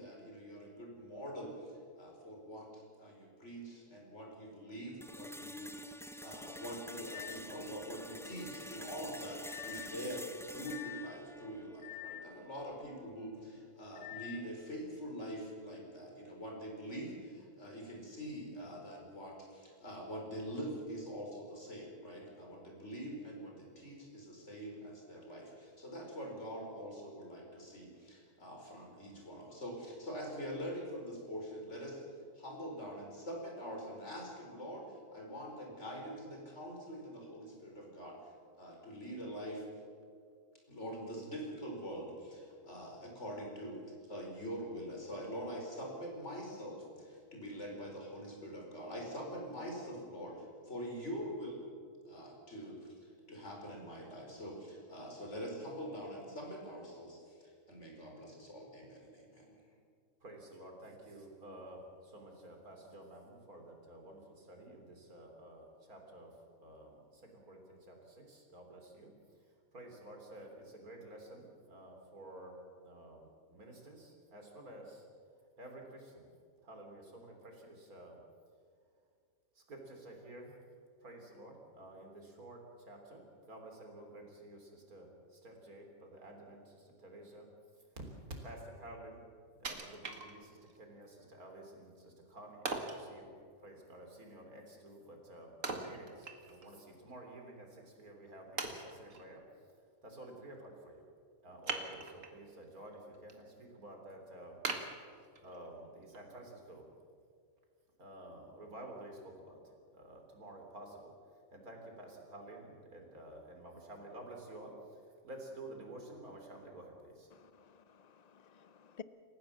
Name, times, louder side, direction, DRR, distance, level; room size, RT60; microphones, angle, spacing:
voice 1, 0.0-32.0 32.4-38.2 38.5-39.6 40.7-43.8 44.1-51.6 52.0-52.9 53.3-59.6, equal, 50° left, 0 dB, 5.3 m, -44 dB
sound 1, 5.0-13.0, left 1 dB, 5° left, 0.4 m, -48 dB
sound 2, 7.1-7.5 9.5-10.0 10.6-11.1 11.8-12.3 14.0-14.4, left 14 dB, 80° left, 1.4 m, -46 dB
voice 2, 60.2-69.1 69.7-72.6 72.8-75.0 75.6-76.2 76.6-78.2 79.6-80.5 81.0-83.2 83.5-87.5 88.4-89.2 89.6-93.3 93.6-99.4 100.0-101.0 101.4-104.6 105.4-106.9 108.0-111.1 111.5-114.7 115.2-117.3, right 1 dB, 85° right, 2 dB, 4.1 m, -51 dB
Wood, 89.6-90.8 91.2-91.3 92.6-93.1 95.6-96.7 97.1-97.2 97.9-98.0 98.6-99.2 101.6-102.4 102.9-103.3 103.7-103.8 104.6-105.7 106.1-106.2, right 3 dB, 65° right, 2.2 m, -40 dB
voice 3, 117.3-119.0, left 6 dB, 35° left, 13 dB, 0.8 m, -53 dB
28.0 x 15.0 x 7.4 m, 2.2 s
omnidirectional pair, 1.5 m